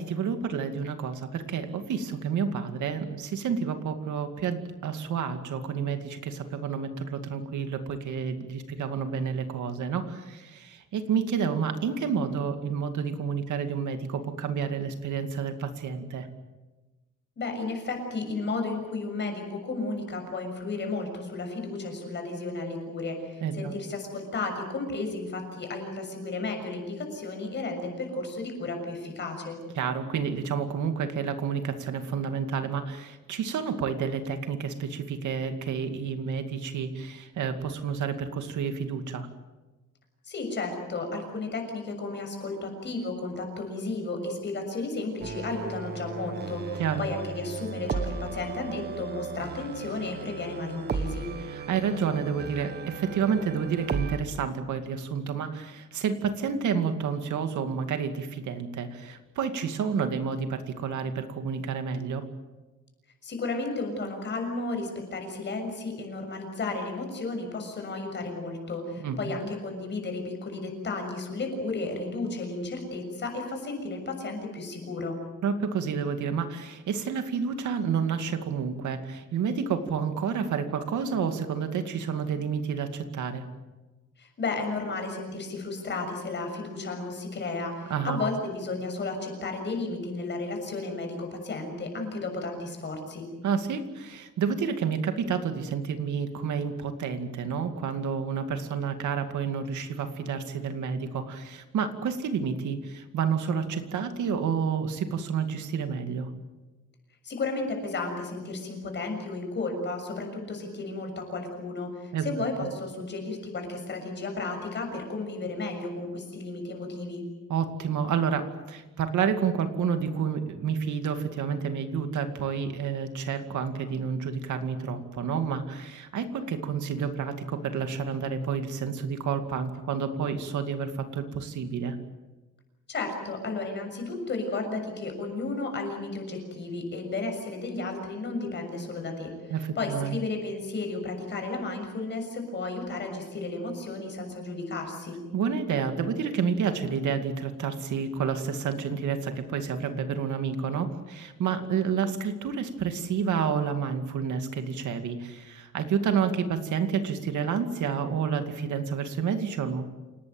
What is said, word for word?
E ti volevo parlare di una cosa, perché ho visto che mio padre si sentiva proprio più a, a suo agio con i medici che sapevano metterlo tranquillo e poi che gli spiegavano bene le cose, no? E mi chiedevo, ma in che modo il modo di comunicare di un medico può cambiare l'esperienza del paziente? Beh, in effetti il modo in cui un medico comunica può influire molto sulla fiducia e sull'adesione alle cure. Eh già. Sentirsi ascoltati e compresi infatti aiuta a seguire meglio le indicazioni e rende il percorso di cura più efficace. Chiaro, quindi diciamo comunque che la comunicazione è fondamentale, ma ci sono poi delle tecniche specifiche che i medici eh, possono usare per costruire fiducia? Sì, certo, alcune tecniche come ascolto attivo, contatto visivo e spiegazioni semplici aiutano già molto. Chiaro. Poi anche riassumere ciò che il paziente ha detto mostra attenzione e previene malintesi. Hai ragione, devo dire, effettivamente devo dire che è interessante poi il riassunto, ma se il paziente è molto ansioso o magari è diffidente, poi ci sono dei modi particolari per comunicare meglio? Sicuramente un tono calmo, rispettare i silenzi e normalizzare le emozioni possono aiutare molto. Poi Mhm. anche condividere i piccoli dettagli sulle cure riduce l'incertezza e fa sentire il paziente più sicuro. Proprio così devo dire, ma e se la fiducia non nasce comunque, il medico può ancora fare qualcosa o secondo te ci sono dei limiti da accettare? Beh, è normale sentirsi frustrati se la fiducia non si crea. A Ah. volte bisogna solo accettare dei limiti nella relazione medico-paziente, anche dopo tanti sforzi. Ah sì? Devo dire che mi è capitato di sentirmi come impotente, no? Quando una persona cara poi non riusciva a fidarsi del medico. Ma questi limiti vanno solo accettati o si possono gestire meglio? Sicuramente è pesante sentirsi impotenti o in colpa, soprattutto se tieni molto a qualcuno. È Se vuoi vero. posso suggerirti qualche strategia pratica per convivere meglio con questi limiti emotivi. Ottimo. Allora, parlare con qualcuno di cui mi mi fido effettivamente mi aiuta e poi eh, cerco anche di non giudicarmi troppo, no? Ma hai qualche consiglio pratico per lasciare andare poi il senso di colpa anche quando poi so di aver fatto il possibile? Certo, allora innanzitutto ricordati che ognuno ha limiti oggettivi e il benessere degli altri non dipende solo da te. Poi Effettivamente. scrivere pensieri o praticare la mindfulness può aiutare a gestire le emozioni senza giudicarsi. Buona idea, devo dire che mi piace l'idea di trattarsi con la stessa gentilezza che poi si avrebbe per un amico, no? Ma l- la scrittura espressiva o la mindfulness che dicevi, aiutano anche i pazienti a gestire l'ansia o la diffidenza verso i medici o no?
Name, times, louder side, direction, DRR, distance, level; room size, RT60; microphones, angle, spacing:
voice 1, 0.0-16.3 23.4-23.7 29.8-39.3 46.8-47.0 51.5-62.2 69.0-69.2 75.4-83.5 87.9-88.2 93.4-106.3 112.1-112.3 117.5-132.0 139.5-140.2 145.3-159.9, right 6 dB, 70° right, 7 dB, 2.4 m, -30 dB
voice 2, 17.4-29.6 40.3-51.3 63.2-75.2 84.2-93.3 107.2-117.2 132.9-145.2, left 3 dB, 35° left, 4 dB, 6.7 m, -33 dB
sound 1, 45.2-54.2, right 5 dB, 35° right, 1.4 m, -36 dB
28.5 x 19.0 x 7.9 m, 1.2 s
cardioid pair, 175°, 30 cm